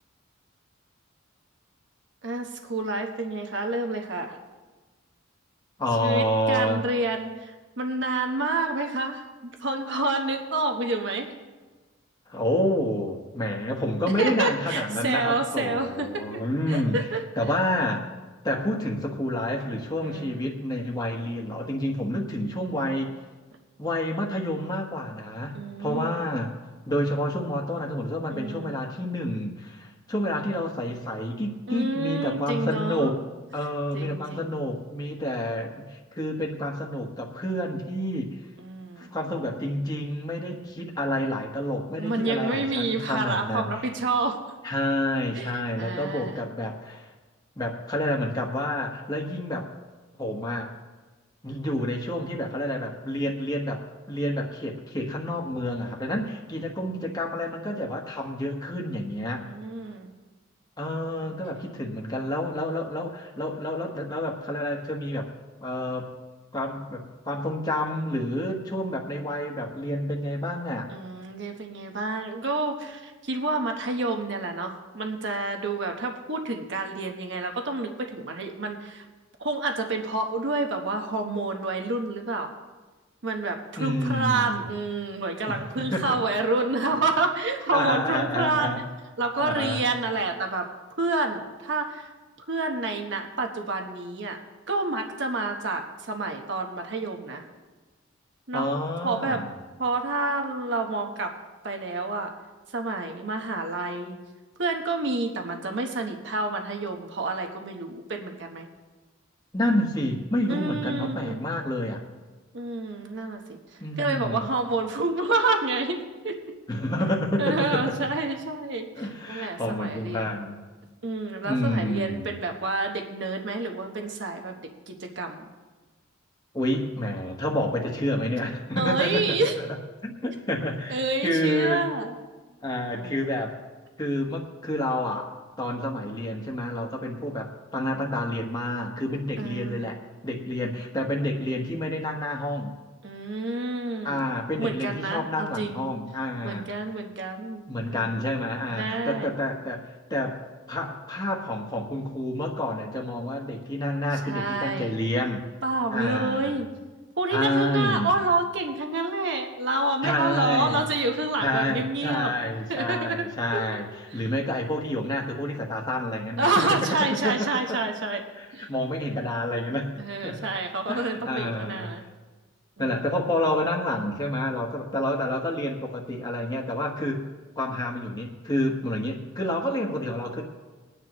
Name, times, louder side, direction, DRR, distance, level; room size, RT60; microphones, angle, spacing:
voice 1, 2.2-4.4 6.0-9.2 9.6-11.3 14.2-16.4 16.7-17.2 20.0-20.6 22.3-22.5 25.5-26.3 28.3-28.9 31.7-33.1 33.9-34.6 38.6-39.1 42.0-44.5 45.3-45.5 45.8-46.4 59.2-60.1 61.2-61.4 70.9-79.0 79.4-82.5 83.2-88.7 89.2-90.7 91.0-92.1 92.5-94.4 94.7-97.4 98.5-98.7 99.0-99.4 99.8-101.3 101.6-102.3 102.7-104.2 104.6-108.7 110.5-111.4 112.5-113.6 114.0-116.0 116.2-116.4 117.4-120.4 121.0-125.4 128.8-129.5 130.9-132.1 132.9-133.2 139.4-139.9 143.0-144.2 144.6-145.9 146.4-148.2 148.7-149.3 154.2-155.0 155.6-156.7 157.2-162.3 162.7-163.2 163.5-163.6 164.1-164.2 166.4-168.2 168.5-168.7 170.0-172.0 172.8-173.0, right 3 dB, 65° right, 4 dB, 1.2 m, -28 dB
voice 2, 5.8-6.8 12.3-17.0 17.4-18.0 18.4-23.1 23.8-26.5 26.9-33.2 33.5-38.4 39.0-43.7 44.6-47.1 47.6-49.7 50.2-50.7 51.4-59.4 60.8-65.3 65.6-66.1 66.5-70.9 83.8-84.6 85.5-85.6 85.9-86.2 87.7-88.8 89.4-89.8 98.5-99.5 109.5-112.0 113.8-114.5 116.7-117.8 118.9-120.6 121.4-122.3 126.5-129.8 130.0-131.8 132.6-133.6 134.0-142.7 144.0-146.7 147.7-150.4 150.7-155.4 155.9-156.6 157.3-158.1 160.0-160.8 161.4-163.9 164.1-166.5 167.2-167.8 168.4-169.9 170.2-170.5 170.9-171.9 172.8-177.2 177.6-180.4, left 1 dB, 20° left, 1 dB, 1.4 m, -29 dB
21.5 x 10.0 x 3.1 m, 1.3 s
head